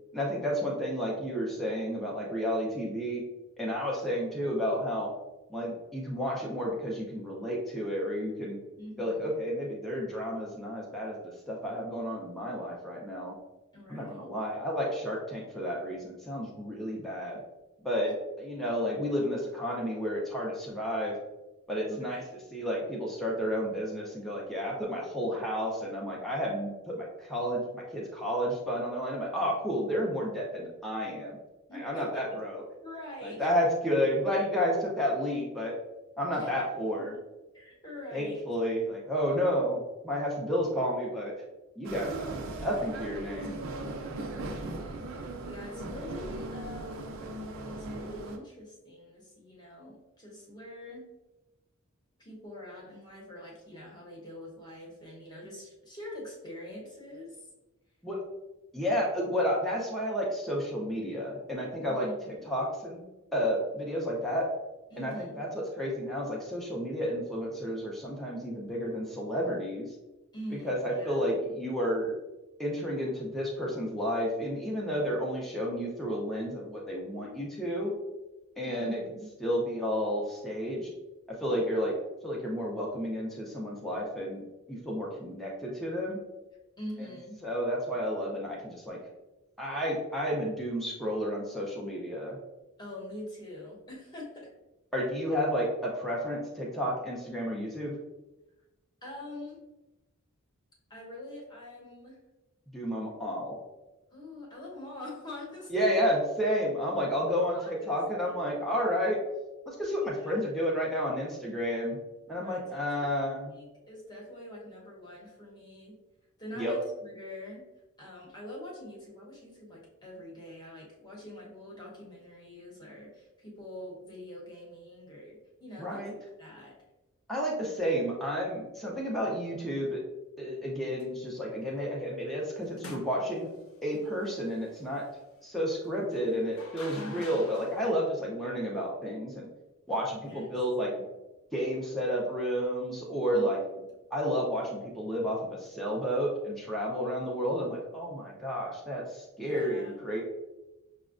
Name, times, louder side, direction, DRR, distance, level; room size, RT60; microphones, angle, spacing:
voice 1, 0.1-3.2 3.6-5.1 5.5-8.6 9.0-11.2 11.5-13.4 13.9-17.4 17.8-18.1 18.4-21.1 21.7-22.2 22.5-31.4 31.7-32.6 33.2-35.7 36.2-37.1 38.1-41.3 41.8-43.5 58.0-58.2 58.7-62.1 62.5-63.0 63.3-64.5 65.0-65.5 65.8-69.9 70.6-72.1 72.6-77.9 78.6-79.0 79.4-80.9 81.4-81.9 82.2-86.2 87.0-87.1 87.4-89.0 89.6-92.4 94.9-98.0 102.7-103.6 105.7-109.2 109.7-112.0 112.3-113.6 116.5-116.7 125.8-126.1 127.3-130.0 130.4-133.5 133.8-135.0 135.4-139.5 139.9-141.0 141.5-143.6 144.1-150.2, equal, ahead, -4 dB, 0.6 m, -31 dB
voice 2, 8.8-9.3 13.7-14.3 18.0-18.1 21.8-22.3 31.7-32.4 32.8-33.5 36.3-36.7 37.0-37.1 37.5-38.4 44.2-47.2 47.7-51.1 52.2-57.5 61.9-62.5 64.9-65.4 70.3-71.4 78.6-79.3 86.8-87.4 92.8-94.5 99.0-99.6 100.9-102.2 104.1-105.9 107.5-108.4 110.0-110.4 112.3-116.0 116.4-117.7 118.0-126.1 126.4-126.8 136.9-137.4 140.2-140.5 143.3-143.8 149.4-150.2, left 1 dB, 20° left, -4 dB, 1.0 m, -45 dB
ambience metro wagon train interior city Moscow, 41.8-48.4, right 2 dB, 65° right, 0.5 m, -38 dB
Lift opening and closing, 131.0-131.3 132.8-133.6 136.1-137.9, left 2 dB, 65° left, 0.5 m, -45 dB
6.0 x 2.2 x 2.4 m, 1.0 s
head